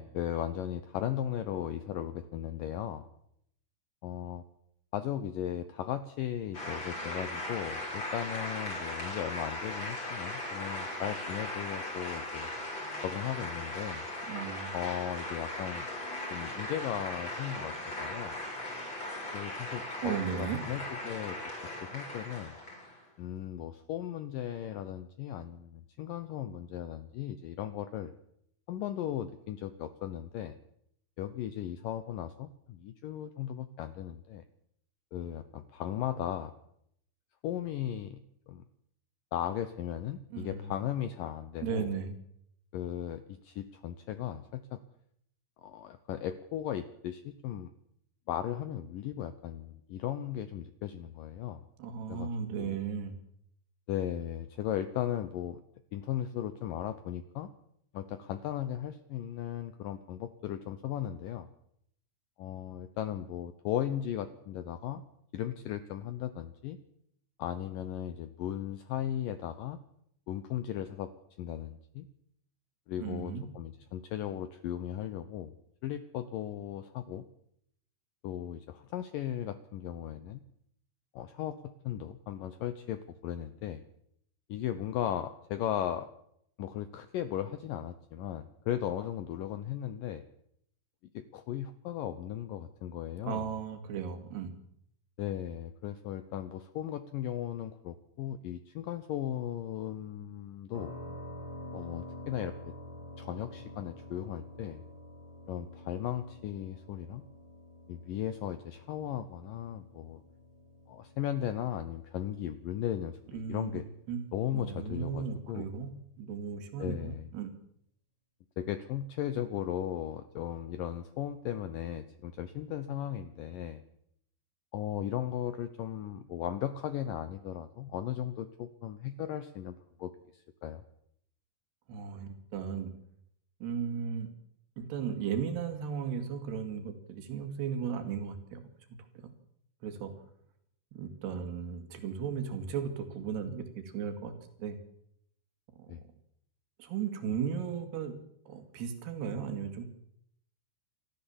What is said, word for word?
그 완전히 다른 동네로 이사를 오게 됐는데요. 어 가족 이제 다 같이 이제 오게 돼 가지고 일단은 뭐 온 지 얼마 안 되긴 했지만 좀 잘 지내보려고 이제 적응하고 있는데 어 네. 이게 약간 좀 문제가 생긴 것 같아서요. 그 사실 저희가 네. 지낼 적에 같이 살 때는 음 뭐 소음 문제라든지 아니면은 층간소음 문제라든지 이제 이런 거를 한 번도 느낀 적이 없었는데 여기 이제 이사 오고 나서 한 이 주 정도밖에 안 됐는데 그 약간 방마다 소음이 좀 나게 되면은 이게 음. 방음이 잘 안 되고 네네. 그 이 집 전체가 살짝 어 약간 에코가 있듯이 좀 말을 하면 울리고 약간 이런 게 좀 느껴지는 거예요. 그래 아 가지고 네. 네 제가 일단은 뭐 인터넷으로 좀 알아보니까 일단 간단하게 할 수 있는 그런 방법들을 좀 써 봤는데요. 어 일단은 뭐 도어인지 같은 데다가 기름칠을 좀 한다든지 아니면은 이제 문 사이에다가 문풍지를 사서 붙인다든지 그리고 음. 쪼끔 이제 전체적으로 조용히 하려고 슬리퍼도 사고 또 이제 화장실 같은 경우에는 어 샤워 커튼도 한번 설치해 보고 그랬는데 이게 뭔가 제가 뭐 그렇게 크게 뭘 하진 않았지만 그래도 어느 정도 노력은 했는데 이게 거의 효과가 없는 것 같은 거예요. 아 그래요. 음. 네. 그래서 일단 뭐 소음 같은 경우는 그렇고 이 층간소음도 어 특히나 이렇게 저녁 시간에 조용할 때 이런 발망치 소리랑 이 위에서 이제 샤워하거나 뭐 어 세면대나 아니면 변기 물 내리는 소리 이런 게 음. 음. 너무 잘 들려 어 가지고 그래요? 너무 심하네요. 네. 음. 되게 총체적으로 좀 이런 소음 때문에 지금 좀 힘든 상황인데 어 이런 거를 좀 뭐 완벽하게는 아니더라도 어느 정도 쪼끔 해결할 수 있는 방법이 있을까요? 어 일단 음 일단 예민한 상황에서 그런 것들이 신경 쓰이는 건 아닌 것 같아요, 그 정도면. 그래서 일단 지금 소음의 정체부터 구분하는 게 되게 중요할 것 같은데 네. 어 소음 종류가 어 비슷한가요? 아니면 좀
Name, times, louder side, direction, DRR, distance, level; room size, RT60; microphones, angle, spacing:
voice 1, 0.0-3.1 4.0-4.4 4.9-12.5 13.0-14.1 14.7-15.9 16.3-18.4 19.3-21.4 21.8-22.6 23.2-28.1 28.7-30.6 31.2-34.4 35.1-36.5 37.4-38.6 39.3-41.9 42.7-44.8 45.6-47.7 48.3-51.6 52.1-52.3 52.6-52.8 53.9-55.6 55.9-57.5 57.9-61.5 62.4-65.0 65.3-66.8 67.4-69.8 70.3-71.1 71.4-72.1 72.9-75.5 75.8-77.2 78.2-80.4 81.1-81.6 81.8-83.8 84.5-86.1 86.6-90.2 91.1-93.5 95.2-100.9 101.7-102.5 103.2-104.8 105.5-107.2 107.9-110.2 110.9-113.9 114.3-115.7 116.8-117.3 118.6-123.8 124.7-130.8 145.9-146.0, left 11 dB, 70° left, 10 dB, 2.3 m, -36 dB
sound 1, 6.5-23.1, left 1 dB, 30° left, 4.7 m, -38 dB
voice 2, 14.3-14.7 20.0-20.6 40.3-40.7 41.6-42.1 51.8-53.2 73.0-73.4 93.3-94.5 113.3-113.8 114.1-114.2 114.5-115.9 116.2-117.5 131.9-132.9 133.6-134.3 134.8-138.6 139.2-139.3 139.8-140.1 140.9-144.3 144.6-144.8 145.8-146.0 146.8-148.2 148.5-149.8, right 7 dB, 85° right, 7 dB, 4.2 m, -36 dB
sound 2, 100.7-114.4, left 1 dB, 15° left, 1.5 m, -48 dB
28.0 x 13.0 x 7.3 m, 0.73 s
omnidirectional pair, 4.6 m